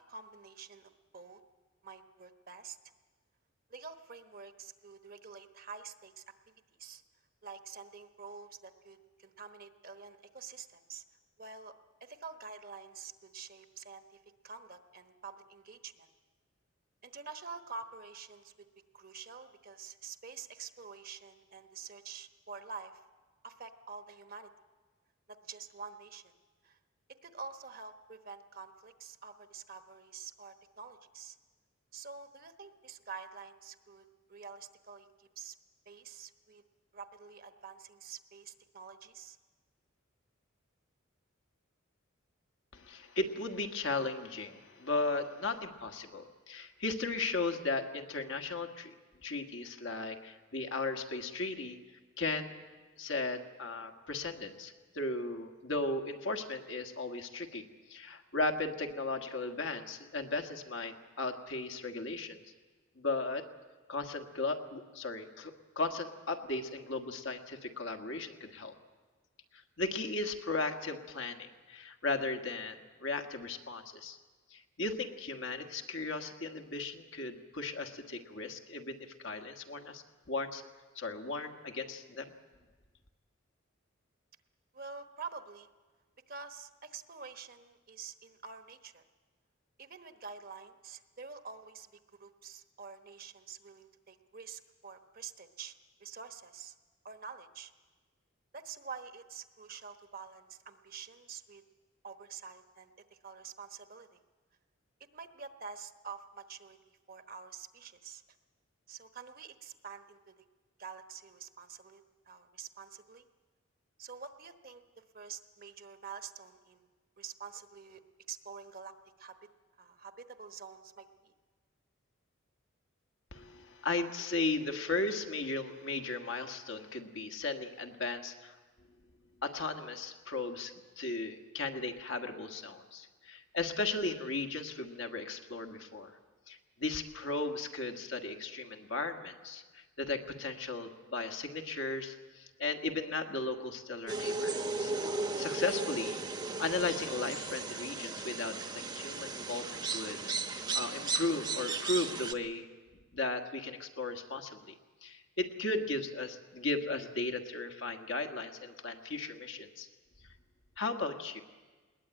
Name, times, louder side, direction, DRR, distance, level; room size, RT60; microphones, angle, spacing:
voice 1, 0.0-1.4 1.8-2.8 3.7-6.5 6.8-7.0 7.4-11.0 11.4-11.7 12.0-16.1 17.0-18.7 18.9-23.0 23.4-24.5 25.3-26.3 26.6-26.8 27.2-31.4 31.9-35.5 35.9-36.6 36.9-39.4 84.7-85.7 86.3-89.0 89.8-95.7 96.0-96.7 97.0-97.7 98.5-101.6 102.0-104.2 105.1-108.2 108.9-110.4 110.8-113.2 114.0-116.9 117.2-118.0 118.3-119.4 119.8-121.3, right 5 dB, 45° right, 8 dB, 1.1 m, -47 dB
voice 2, 42.7-48.9 49.2-51.8 52.2-52.6 53.0-57.6 57.9-62.4 63.0-63.4 63.9-68.7 69.8-74.2 74.5-80.6 80.9-82.3 123.3-128.5 129.4-136.1 136.5-144.9 145.4-146.2 146.6-152.7 153.1-154.7 155.0-159.9 160.8-161.4, left 3 dB, 65° left, 4 dB, 1.6 m, -36 dB
sound 1, 144.1-152.3, right 3 dB, 20° right, 0.9 m, -36 dB
21.0 x 19.5 x 9.0 m, 1.3 s
head